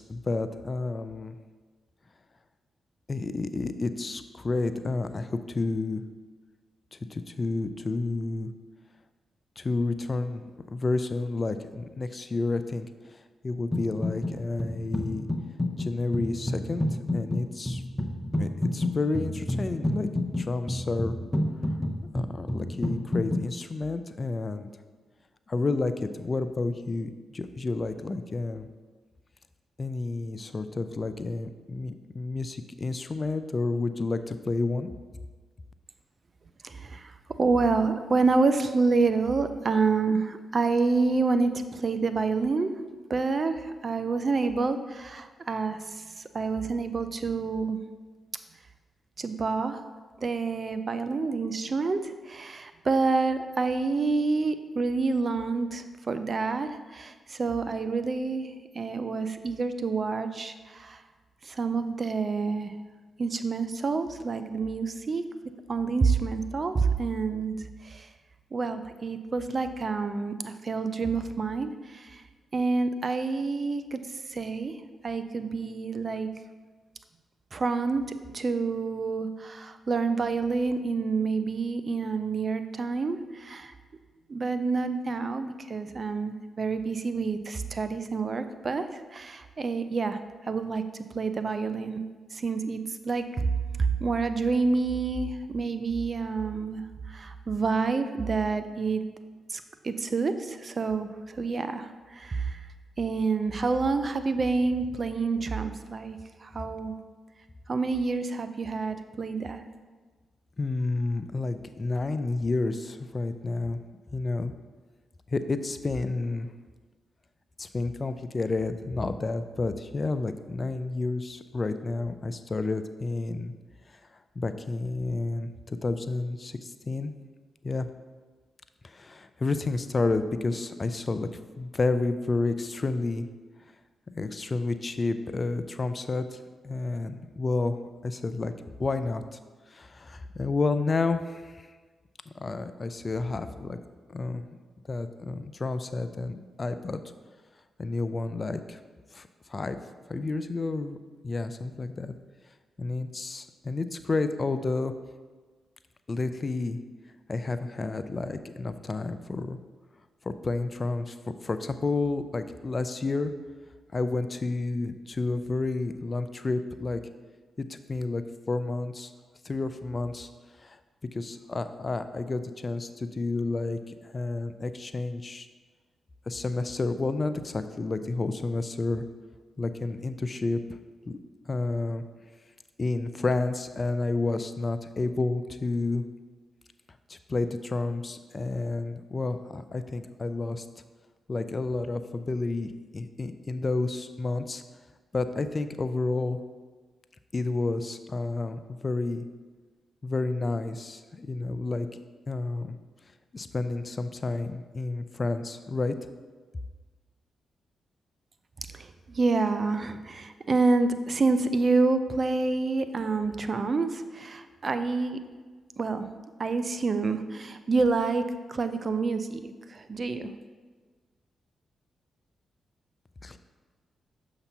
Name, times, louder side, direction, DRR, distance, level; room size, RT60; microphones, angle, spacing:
voice 1, 0.0-1.4 3.1-6.0 6.9-8.5 9.6-15.3 15.8-16.9 17.1-17.8 18.4-20.1 20.4-21.2 22.1-24.7 25.5-28.7 29.8-34.9 110.6-113.8 114.1-114.5 115.3-116.5 117.6-123.5 124.4-127.1 127.6-127.9 128.8-131.3 131.6-133.2 134.1-136.4 136.6-138.5 138.8-139.4 139.7-141.7 142.4-143.8 144.1-144.5 144.9-147.0 147.8-148.8 149.1-149.8 150.1-151.0 151.2-152.1 152.8-154.9 156.1-156.8 157.3-159.6 160.2-161.2 161.4-163.3 163.9-167.0 167.6-168.2 168.5-169.1 169.4-170.3 170.6-170.8 171.1-175.5 176.3-179.0 179.6-180.6 181.1-181.2 181.5-182.0 182.8-186.0 187.1-190.7 191.3-194.6 195.1-196.4 197.3-199.3 200.0-201.9 202.3-202.8 203.3-205.9 223.2-223.4, left 3 dB, 40° left, 10 dB, 0.4 m, -30 dB
sound 1, 13.7-14.3 14.6-23.5, left 1 dB, 15° left, 0.8 m, -29 dB
voice 2, 36.6-37.1 37.4-42.7 43.1-46.0 46.3-47.8 49.2-49.8 50.2-61.0 61.4-62.7 63.2-65.2 65.7-67.6 67.8-68.1 68.5-72.2 72.5-74.8 75.0-76.3 77.5-78.0 78.3-83.7 84.3-90.2 90.5-90.8 91.1-92.0 92.3-93.5 93.8-99.0 99.5-102.7 103.0-107.0 107.7-109.6 208.6-215.2 215.8-216.0 216.4-220.3, right 4 dB, 50° right, 10 dB, 0.4 m, -28 dB
6.8 x 2.9 x 5.5 m, 1.4 s
supercardioid pair, 40°, 0 cm